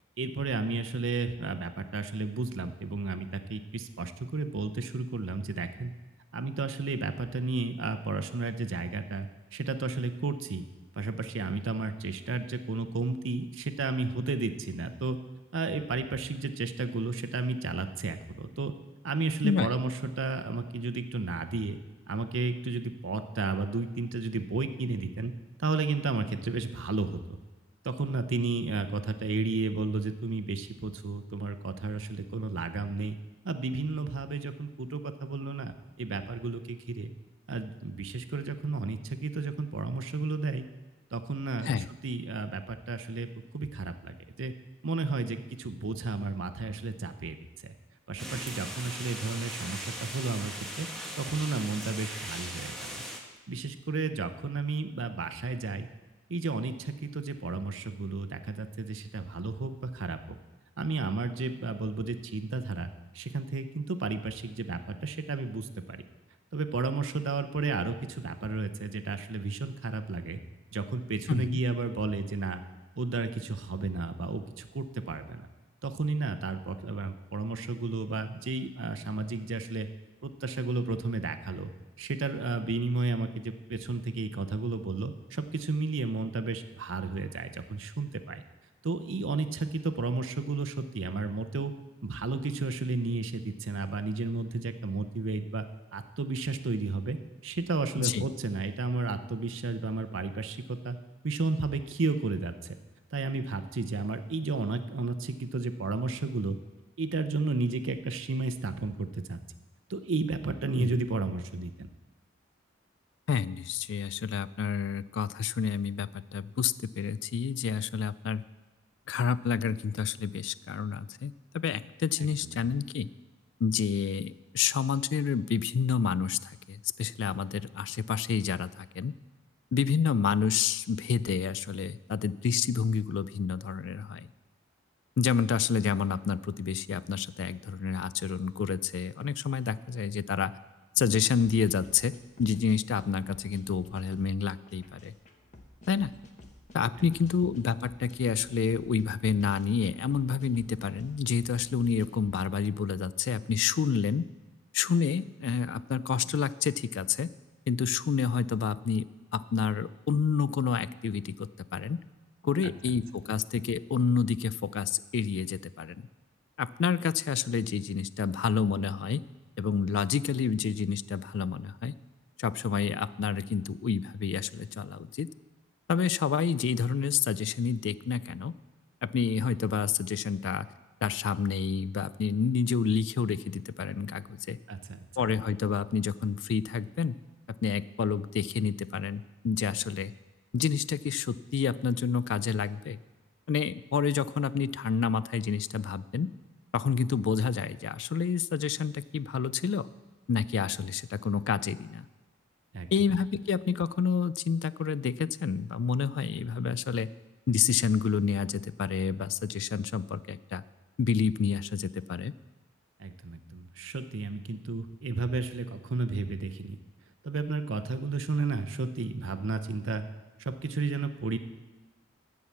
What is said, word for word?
এরপরে আমি আসলে আ ব্যাপারটা আসলে বুঝলাম এবং আমি তাকে একটু স্পষ্ট করে বলতে শুরু করলাম যে, "দেখেন, আমি তো আসলে এই ব্যাপারটা নিয়ে আ পড়াশোনার যে জায়গাটা, সেটা তো আসলে করছি। পাশাপাশি আমি তো আমার চেষ্টার যে কোনো কমতি, সেটা আমি হতে দিচ্ছি না। তো আ এই পারিপার্শ্বিক যে চেষ্টাগুলো, সেটা আমি চালাচ্ছি এখনো। তো আমি আসলে রাইট। পরামর্শটা আমাকে যদি একটু না দিয়ে, আমাকে একটু যদি পথটা বা দুই তিন টা যদি বই কিনে দিতেন, তাহলে কিন্তু আমার ক্ষেত্রে বেশ ভালো হতো।" তখন না তিনি আ কথাটা এড়িয়ে বলল যে, "তুমি বেশি বোঝো, তোমার কথার আসলে কোনো লাগাম নেই।" আ বিভিন্নভাবে যখন কটু কথা বলল না, এই ব্যাপারগুলোকে ঘিরে, আ বিশেষ করে যখন অনিচ্ছাকৃত যখন পরামর্শগুলো দেয়, তখন না হ্যাঁ, সত্যিই আ ব্যাপারটা আসলে খুবই খারাপ লাগে। যে মনে হয় যে কিছু বোঝা আমার মাথায় আসলে চাপিয়ে দিচ্ছে। পাশাপাশি যখন আসলে এ ধরনের সমস্যাটা হলো আমার ক্ষেত্রে, তখনও না মনটা বেশ ভারী হয়ে গেল। বিশেষ করে যখন আমি বা বাসায় যাই, এই যে অনিচ্ছাকৃত যে পরামর্শগুলো দেখা যাচ্ছে যে সেটা ভালো হোক বা খারাপ হোক, আমি আমার যে আ বলব যে চিন্তাধারা, সেখান থেকে কিন্তু পারিপার্শ্বিক যে ব্যাপারটা সেটা আমি বুঝতে পারি। তবে পরামর্শ দেওয়ার পরে আরো কিছু ব্যাপার রয়েছে যেটা আসলে ভীষণ খারাপ লাগে। যখন হুম, পেছনে গিয়ে আবার বলে যে, "না, ওর দ্বারা কিছু হবে না বা ও কিছু করতে পারবে না।" তখনই না তার পট আ পরামর্শগুলো বা যেই আ সামাজিক যে আসলে প্রত্যাশাগুলো প্রথম এ দেখালো, সেটার আ বিনিময়ে আমাকে যে পেছন থেকে এই কথাগুলো বলল, সবকিছু মিলিয়ে মনটা বেশ ভার হয়ে যায় যখন শুনতে পাই। তো এই অনিচ্ছাকৃত পরামর্শগুলো সত্যি আমার মোটেও ভালো কিছু আসলে নিয়ে এসে দিচ্ছে না বা নিজের মধ্যে যে একটা মোটিভেট বা আত্মবিশ্বাস তৈরি হবে, সেটাও আসলে জি। হচ্ছে না। এটা আমার আত্মবিশ্বাস বা আমার পারিপার্শ্বিকতা ভীষণভাবে ক্ষীয় করে যাচ্ছে। তাই আমি ভাবছি যে আমার এই যে অনা অনিচ্ছাকৃত যে পরামর্শগুলো, এটার জন্য নিজেকে একটা সীমায় স্থাপন করতে চাচ্ছি। তো এই ব্যাপারটা নিয়ে হুম। যদি পরামর্শ দিতেন। হ্যাঁ, নিশ্চয়ই আসলে আপনার কথা শুনে আমি ব্যাপারটা বুঝতে পেরেছি যে আসলে আপনার খারাপ লাগার কিন্তু আসলে বেশ কারণ আছে। তবে একটা জিনিস একদম, জানেন একদম। কি? যে সমাজের বিভিন্ন মানুষ থাকে। স্পেশালি আমাদের আশেপাশেই যারা থাকেন, বিভিন্ন মানুষ ভেদে আসলে তাদের দৃষ্টিভঙ্গিগুলো ভিন্ন ধরনের হয়। যেমনটা আসলে যেমন আপনার প্রতিবেশী আপনার সাথে এক ধরনের আচরণ করেছে। অনেক সময় দেখা যায় যে তারা সাজেশন দিয়ে যাচ্ছে, যে জিনিসটা আপনার কাছে কিন্তু ওভারওয়েলমিং লাগতেই পারে। তাই না? তো আপনি কিন্তু ব্যাপারটাকে আসলে ওইভাবে না নিয়ে এমনভাবে নিতে পারেন, যেহেতু আসলে উনি এরকম বারবারই বলে যাচ্ছে, আপনি শুনলেন। শুনে অ্যা আপনার কষ্ট লাগছে ঠিক আছে। কিন্তু শুনে হয়তোবা আপনি আপনার অন্য কোনো এক্টিভিটি করতে পারেন। করে আচ্ছা, এই আচ্ছা। ফোকাস থেকে অন্যদিকে ফোকাস এড়িয়ে যেতে পারেন। আপনার কাছে আসলে যে জিনিসটা ভালো মনে হয় এবং লজিক্যালি যে জিনিসটা ভালো মনে হয়, সবসময় আপনার কিন্তু ওইভাবেই আসলে চলা উচিত। তবে সবাই যেই ধরনের সাজেশনই দেক না কেন, আপনি হয়তোবা সাজেশনটা তার সামনেই বা আপনি নিজেও লিখেও রেখে দিতে পারেন কাগজে। আচ্ছা, আচ্ছা। পরে হয়তোবা আপনি যখন ফ্রি থাকবেন, আপনি এক পলক দেখে নিতে পারেন যে আসলে জিনিসটা কি সত্যিই আপনার জন্য কাজে লাগবে? মানে পরে যখন আপনি ঠান্ডা মাথায় জিনিসটা ভাববেন, তখন কিন্তু বোঝা যায় যে আসলেই সাজেশনটা কি ভালো ছিল? নাকি আসলে সেটা কোনো কাজেরই না। একদম, এইভাবে একদম। কি আপনি কখনো চিন্তা করে দেখেছেন? বা মনে হয় এইভাবে আসলে ডিসিশন গুলো নেয়া যেতে পারে বা সাজেশন সম্পর্কে একটা বিলিভ নিয়ে আসা যেতে পারে? একদম, একদম। সত্যি আমি কিন্তু এভাবে আসলে কখনো ভেবে দেখিনি। তবে আপনার কথাগুলো শুনে না সত্যিই ভাবনা চিন্তা সবকিছুরই যেন পরি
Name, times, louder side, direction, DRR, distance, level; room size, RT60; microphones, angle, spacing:
voice 1, 0.2-5.9 6.3-10.6 11.0-15.2 15.5-18.7 19.0-21.8 22.1-25.3 25.6-27.4 27.8-33.2 33.4-37.1 37.5-40.7 41.1-43.3 43.5-44.5 44.8-47.4 47.6-47.7 48.1-50.9 51.2-53.0 53.5-55.9 56.3-60.4 60.8-66.0 66.5-70.4 70.7-72.6 73.0-75.5 75.8-79.9 80.2-81.7 82.0-88.4 88.8-91.7 92.0-95.6 95.9-97.2 97.4-101.0 101.2-102.7 103.1-106.6 107.0-109.4 109.9-111.9 122.5-122.6 147.0-147.4 162.6-162.7 184.7-185.0 202.7-202.9 213.0-216.8 217.2-220.0 220.4-221.4, right 3 dB, 90° right, 9 dB, 0.7 m, -32 dB
sound 1, 48.2-53.2, equal, ahead, 1.2 m, -39 dB
voice 2, 71.3-71.6 98.0-98.2 110.8-110.9 113.3-118.4 119.1-123.1 123.6-129.1 129.7-134.3 135.2-140.5 141.0-142.1 142.4-145.1 145.9-146.1 146.7-154.3 154.7-157.3 157.7-159.1 159.3-162.0 162.4-166.0 166.6-169.2 169.6-171.9 172.4-175.3 175.9-178.5 179.0-180.7 181.0-184.6 185.2-187.1 187.5-190.1 190.5-193.0 193.5-196.3 196.7-199.9 200.3-202.1 202.9-207.1 207.5-210.6 211.0-212.3, left 6 dB, 70° left, 18 dB, 0.3 m, -29 dB
sound 2, 141.2-152.4, left 1 dB, 40° left, 0.9 m, -53 dB
14.0 x 4.8 x 7.2 m, 1.1 s
head